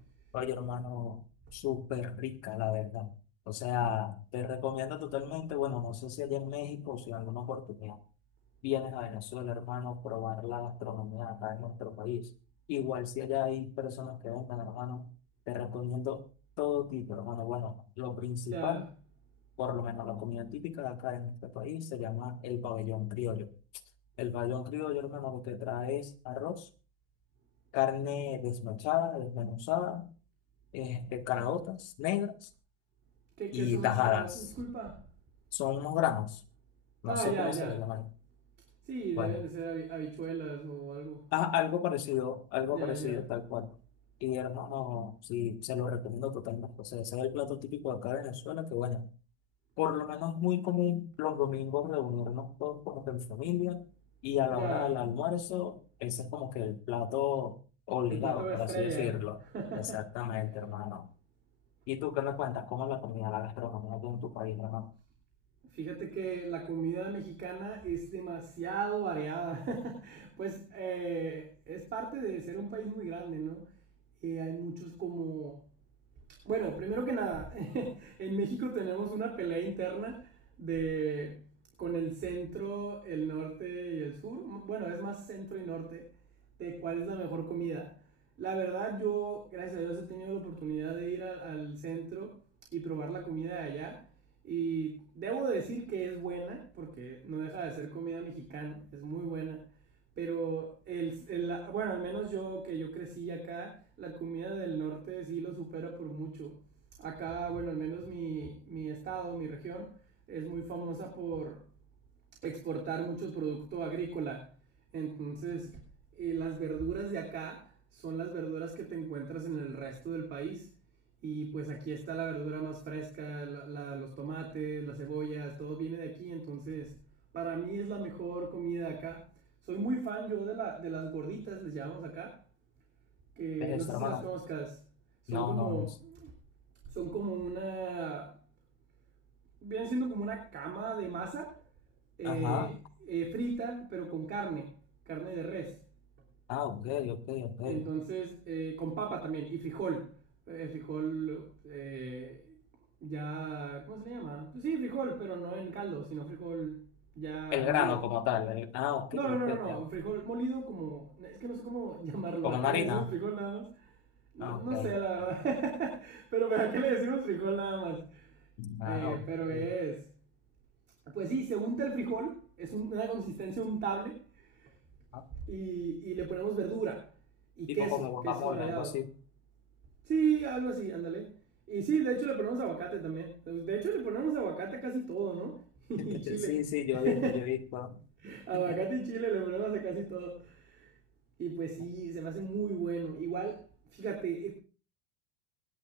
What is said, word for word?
Oye, hermano, súper rica, la verdad. O sea, te recomiendo totalmente, bueno, no sé si allá en México o si en alguna oportunidad vienes a Venezuela, hermano, probar la gastronomía acá en nuestro país. Igual si allá hay personas que vengan, hermano, te recomiendo todo tipo, hermano. Bueno, lo principal, Ya, por lo menos la comida típica de acá en este país, se llama el pabellón criollo. El pabellón criollo, hermano, lo que trae es arroz, carne desmechada, desmenuzada, este, caraotas negras ¿qué, qué y son las caraotas? tajadas. Disculpa. Son unos granos, no Ah, sé ya, cómo se le ya. llaman. Sí, deben Bueno, de ser habi- habichuelas o algo. ah, algo parecido, algo Ya, parecido, ya. tal cual. Y hermano, sí, se lo recomiendo totalmente. O sea, ese es el plato típico de acá de Venezuela, que bueno, por lo menos es muy común los domingos reunirnos todos como que en familia y a la hora del Ya. almuerzo, ese es como que el plato El plato obligado, por así estrella. decirlo. Exactamente, hermano. ¿Y tú qué me cuentas? ¿Cómo es la comida, la gastronomía de en tu país, hermano? Fíjate que la comida mexicana es demasiado variada. Pues eh, es parte de ser un país muy grande, ¿no? Eh, hay muchos como... Bueno, primero que nada, en México tenemos una pelea interna de con el centro, el norte y el sur. Bueno, es más centro y norte de cuál es la mejor comida. La verdad, yo, gracias a Dios, he tenido la oportunidad de ir a- al centro y probar la comida de allá. Y debo decir que es buena, porque no deja de ser comida mexicana, es muy buena. Pero, el, el- bueno, al menos yo que yo crecí acá, la comida del norte sí lo supera por mucho. Acá, bueno, al menos mi, mi estado, mi región, es muy famosa por exportar mucho producto agrícola. Entonces, eh, las verduras de acá son las verduras que te encuentras en el resto del país. Y pues aquí está la verdura más fresca, la- la- los tomates, las cebollas, todo viene de aquí. Entonces, para mí es la mejor comida acá. Soy muy fan yo de, la, de las gorditas, les llamamos acá, ¿Qué que no es eso, sé si las hermano? conozcas. Son No, no, no. como, son como una, viene siendo como una cama de masa Ajá. eh, eh, frita, pero con carne, carne de res. Ah, ok, ok, ok. Entonces, eh, con papa también y frijol. Eh, frijol eh, ya, ¿cómo se le llama? Pues sí, frijol, pero no en caldo, sino frijol El ya grano molido. como tal. el- Ah, ok, No, no, no, ok, no, no, ok. frijol molido como, es que no sé cómo llamarlo, Como una acá le harina. decimos frijol nada más. No, Ah, ok. no sé, la verdad. Pero aquí le decimos frijol nada más. Ah, Eh, pero ok. es, pues sí, se unta el frijol, es una consistencia untable Ah, y, y le ponemos verdura y tipo como queso, queso guacamole, algo rallado. así. Sí, algo así, ándale. Y sí, de hecho le ponemos aguacate también. De hecho le ponemos aguacate a casi todo, ¿no? Y Sí, chile. sí, yo he visto, yo he visto. Aguacate y chile le ponemos a casi todo. Y pues sí, se me hace muy bueno. Igual, fíjate,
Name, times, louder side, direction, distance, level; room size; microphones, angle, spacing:
voice 1, 0.3-1.2 1.5-3.1 3.5-8.0 8.6-12.3 12.7-15.1 15.5-16.2 16.6-18.9 19.6-23.5 24.2-26.7 27.7-30.1 30.7-32.5 33.5-34.5 35.5-36.4 37.0-38.1 39.2-39.4 41.3-43.7 44.2-49.1 49.8-53.8 54.2-57.6 57.9-59.4 59.7-61.1 61.9-64.9 133.6-134.3 135.3-135.9 142.2-142.8 146.5-147.9 157.5-159.8 162.4-163.1 164.4-164.9 168.6-169.2 169.5-169.7 175.1-175.3 177.7-179.1 186.0-188.0 188.5-188.8, left 10 dB, 55° left, 1.8 m, -34 dB
voice 2, 18.5-18.8 33.4-35.0 37.1-37.8 38.9-41.3 42.7-43.2 54.5-54.9 58.1-59.1 59.5-60.0 65.7-73.6 74.2-75.6 76.4-81.4 81.8-86.1 86.6-88.0 88.4-92.4 92.7-94.0 94.4-99.6 100.2-106.6 107.0-110.0 110.3-111.6 112.4-114.5 114.9-115.8 116.2-120.7 121.2-126.9 127.3-129.3 129.6-132.4 133.4-134.8 135.2-136.3 136.9-138.4 139.6-141.6 142.2-142.7 143.1-144.7 145.1-145.8 147.6-150.1 150.5-152.6 153.0-156.8 157.1-158.0 159.1-163.9 164.3-168.4 168.8-170.1 171.1-174.7 175.3-177.1 177.6-178.9 180.0-181.3 181.7-185.6 185.9-186.5 186.9-187.4 188.2-190.9 191.4-194.5, right 5 dB, 35° right, 3.2 m, -36 dB
25.0 x 11.5 x 2.5 m
hypercardioid pair, 110°, 31 cm